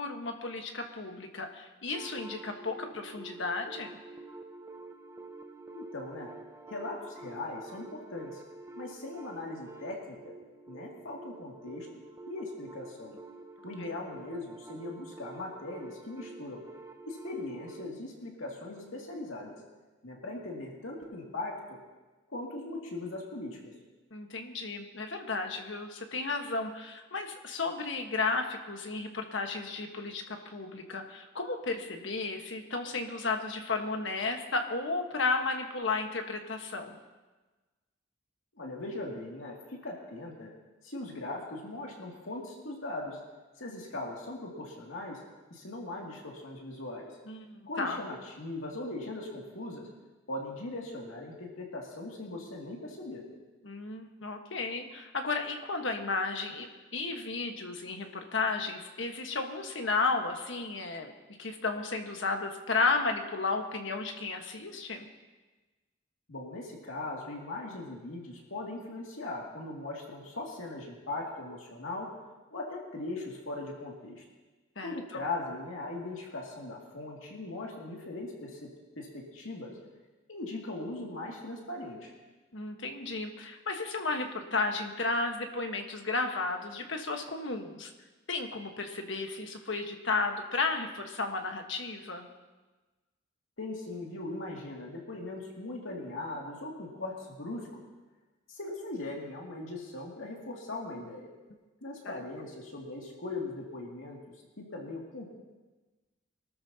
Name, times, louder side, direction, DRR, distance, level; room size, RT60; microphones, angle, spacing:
voice 1, 0.0-4.0 13.8-13.9 24.1-37.0 47.3-48.0 53.6-61.1 61.4-65.1 74.8-75.2 82.5-87.9 88.3-92.3 102.0-102.2, left 3 dB, 70° left, 4 dB, 1.4 m, -33 dB
sound 1, 1.9-17.9, right 2 dB, 15° right, 0.5 m, -48 dB
voice 2, 5.7-6.3 6.7-8.4 8.8-10.2 10.7-11.9 12.3-13.1 13.6-16.6 17.1-19.6 20.0-21.8 22.3-23.7 38.6-40.5 40.8-43.2 43.6-45.2 45.5-47.1 47.7-49.9 50.3-53.2 66.3-72.1 72.5-74.2 74.8-78.7 79.0-79.8 80.3-82.1 93.6-97.7 98.5-101.3 101.8-104.2 104.6-105.3, left 2 dB, 90° left, -2 dB, 2.5 m, -39 dB
23.5 x 13.0 x 2.9 m, 1.2 s
head